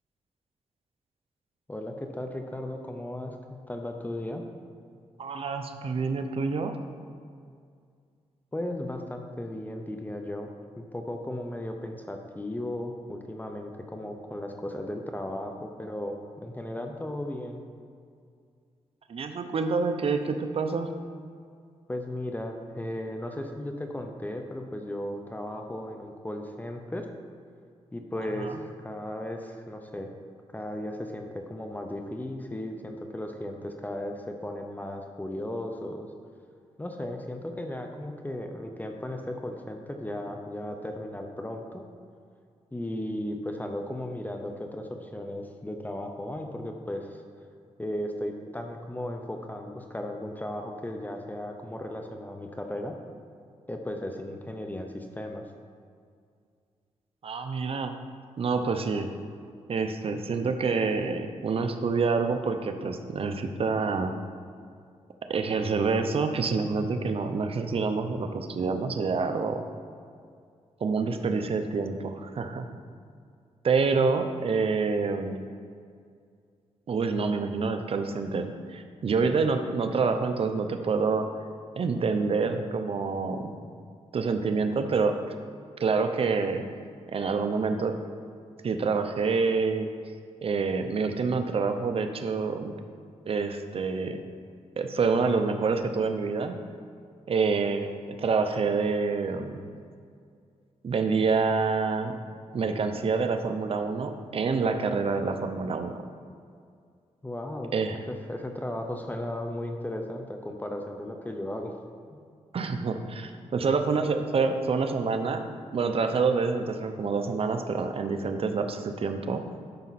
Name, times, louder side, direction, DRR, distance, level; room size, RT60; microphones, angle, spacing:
voice 1, 1.7-3.4 3.7-4.4 8.5-17.6 21.9-27.1 27.9-30.1 30.5-36.1 36.8-41.9 42.7-47.2 47.8-52.9 53.7-55.4 74.0-74.1 107.2-107.7 108.3-111.8 112.1-112.2, left 1 dB, 15° left, 4 dB, 0.7 m, -36 dB
voice 2, 5.2-6.7 19.1-20.9 28.4-28.6 57.2-57.9 58.4-59.1 59.7-64.1 65.3-69.6 70.8-72.7 73.6-75.4 76.9-81.3 81.8-83.5 84.1-85.2 85.8-86.6 87.1-88.0 88.6-89.9 90.4-92.7 93.3-94.2 94.8-96.5 97.3-99.6 100.8-102.2 102.5-106.0 107.7-108.0 112.5-115.4 115.7-119.5, right 4 dB, 55° right, 7 dB, 0.7 m, -27 dB
12.0 x 5.3 x 4.1 m, 2.2 s
cardioid pair, 85°, 12 cm